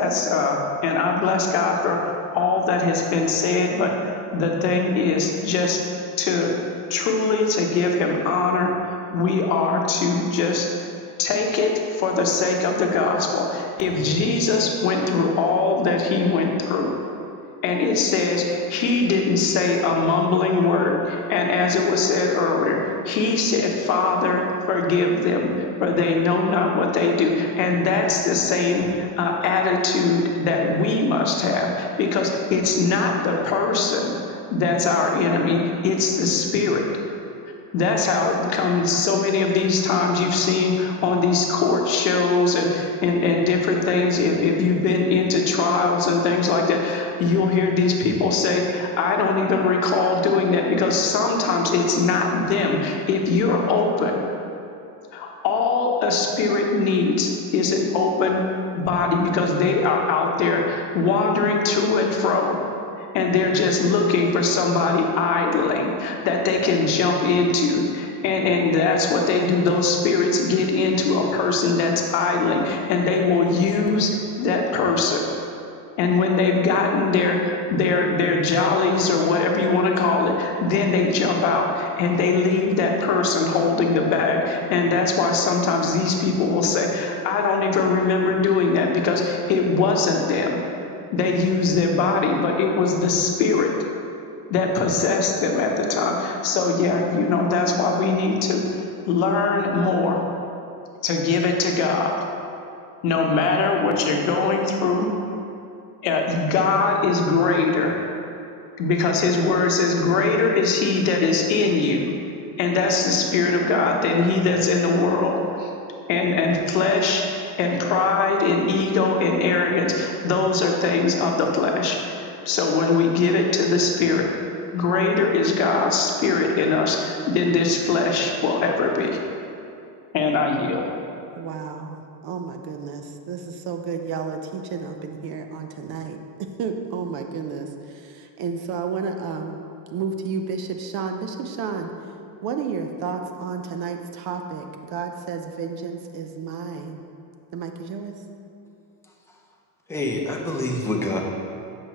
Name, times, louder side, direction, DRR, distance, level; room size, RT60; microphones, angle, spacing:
voice 1, 0.0-6.5 6.9-8.7 9.1-10.7 11.2-16.9 17.6-24.4 24.7-36.8 37.7-54.2 55.1-58.4 58.7-62.5 63.0-75.2 76.0-90.6 91.1-93.7 94.5-100.2 101.0-102.1 103.0-105.1 106.0-108.0 108.8-112.1 112.6-115.7 116.1-117.2 117.6-124.3 124.7-129.2 130.1-130.8, left 4 dB, 85° left, 2 dB, 0.9 m, -21 dB
voice 2, 131.3-136.2 136.6-139.6 139.9-141.9 142.4-147.0 147.5-148.1, right 5 dB, 50° right, 5 dB, 0.6 m, -31 dB
voice 3, 149.9-151.2, left 1 dB, 5° left, -1 dB, 0.6 m, -26 dB
7.3 x 4.8 x 3.0 m, 2.6 s
supercardioid pair, 100°, 48 cm